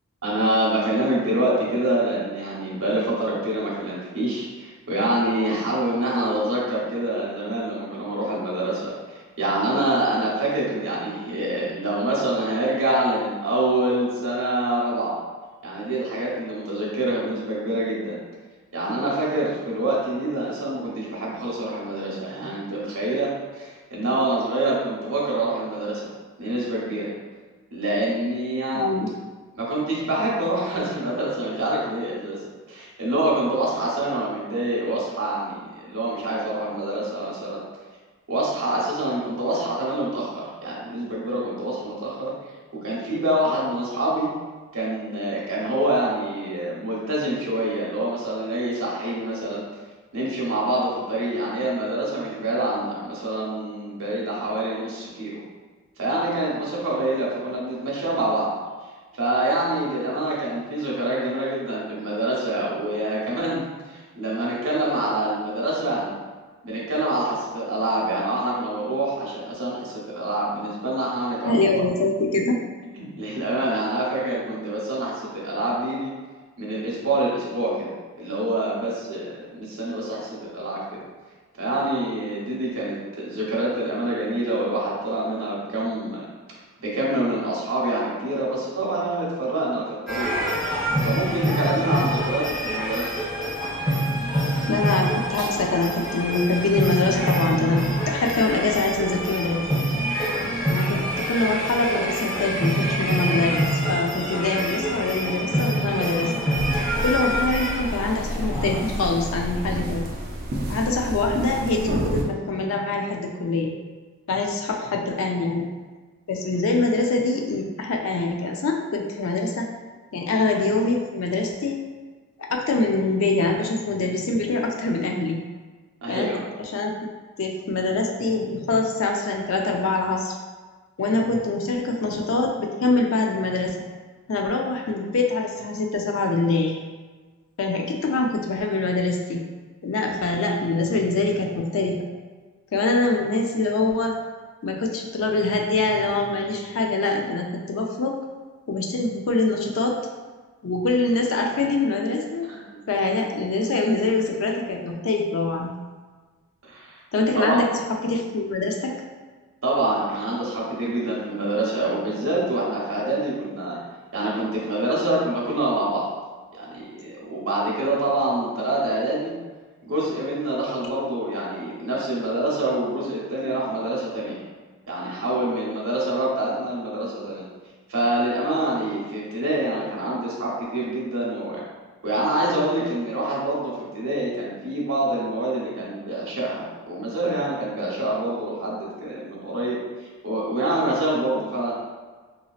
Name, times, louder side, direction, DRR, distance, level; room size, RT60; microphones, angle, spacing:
voice 1, 0.2-15.2 15.6-18.2 18.7-26.1 26.4-27.1 27.7-28.9 29.6-32.4 32.7-37.6 38.3-42.3 42.7-44.3 44.7-49.6 50.1-55.4 56.0-58.5 59.2-66.1 66.6-71.8 72.9-76.1 76.6-77.9 78.2-80.8 81.6-86.2 86.8-90.6 91.0-93.1 126.0-126.4 152.5-152.6 156.7-157.0 157.3-157.6 159.6-163.8 164.1-166.1 166.6-169.3 169.8-174.4 174.9-177.5 177.9-181.6 182.0-189.8 190.2-191.7, right 1 dB, 85° right, -5 dB, 0.8 m, -26 dB
voice 2, 28.7-29.1 71.4-72.6 94.7-99.6 100.7-106.4 107.0-110.0 110.7-113.8 114.3-115.7 116.3-119.7 120.1-121.7 122.5-125.4 126.1-126.3 126.7-126.9 127.4-130.3 131.0-133.8 134.3-136.8 137.6-139.4 139.8-142.0 142.7-144.1 144.6-148.1 148.7-150.0 150.6-152.5 152.9-155.7 157.1-157.7 158.0-159.0, left 3 dB, 80° left, 2 dB, 0.4 m, -24 dB
sound 1, 90.1-109.8, equal, ahead, 0.6 m, -26 dB
sound 2, 106.5-112.2, right 1 dB, 45° right, 0.4 m, -30 dB
2.9 x 2.7 x 2.3 m, 1.4 s
head